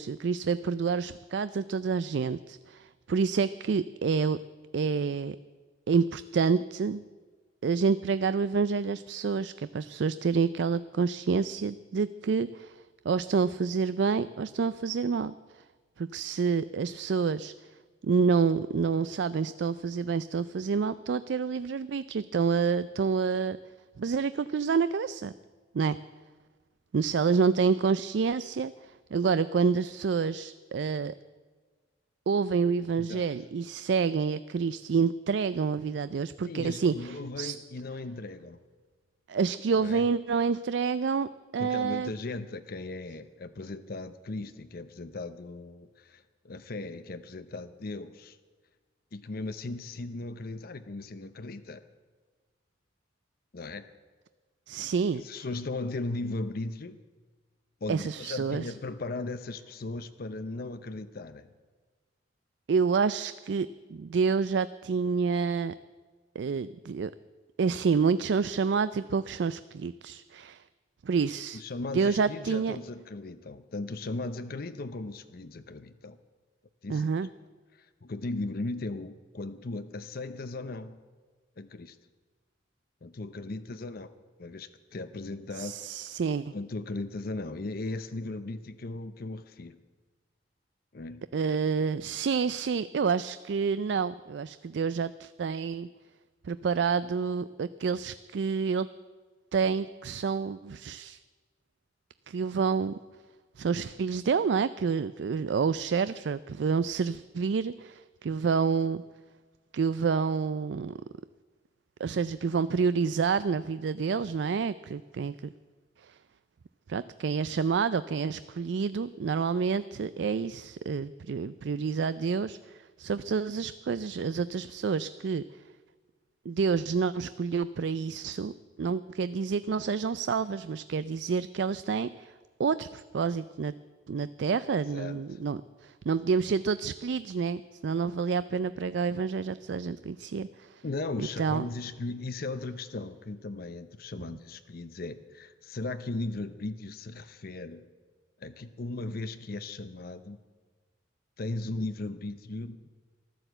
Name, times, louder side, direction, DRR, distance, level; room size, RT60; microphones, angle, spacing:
voice 1, 0.0-4.4 4.7-5.4 5.9-7.0 7.6-15.6 16.0-17.5 18.0-23.6 24.0-25.3 25.7-26.0 26.9-31.2 32.3-37.6 39.3-41.3 41.5-42.1 54.7-55.2 57.9-58.7 62.7-65.7 66.4-67.1 67.6-70.6 71.0-71.6 71.9-72.8 76.9-77.3 85.6-86.5 91.3-95.9 96.4-98.9 99.5-101.2 102.3-103.0 103.6-109.0 109.7-111.0 112.0-115.5 116.0-116.2 116.9-125.4 126.5-128.5 128.8-132.3 132.6-133.7 134.1-140.8 141.2-141.6, right 5 dB, 65° right, 15 dB, 0.4 m, -28 dB
voice 2, 33.0-33.3 36.5-38.6 39.8-40.1 41.6-48.4 49.1-51.8 53.5-53.9 55.2-57.0 57.8-61.5 71.5-76.2 76.8-77.0 77.7-81.0 81.6-82.0 83.0-84.1 84.4-85.8 86.5-89.8 90.9-91.2 134.9-135.4 140.8-147.9 148.4-150.4 151.4-152.9, left 2 dB, 55° left, 11 dB, 0.6 m, -37 dB
14.0 x 12.0 x 7.9 m, 1.4 s
head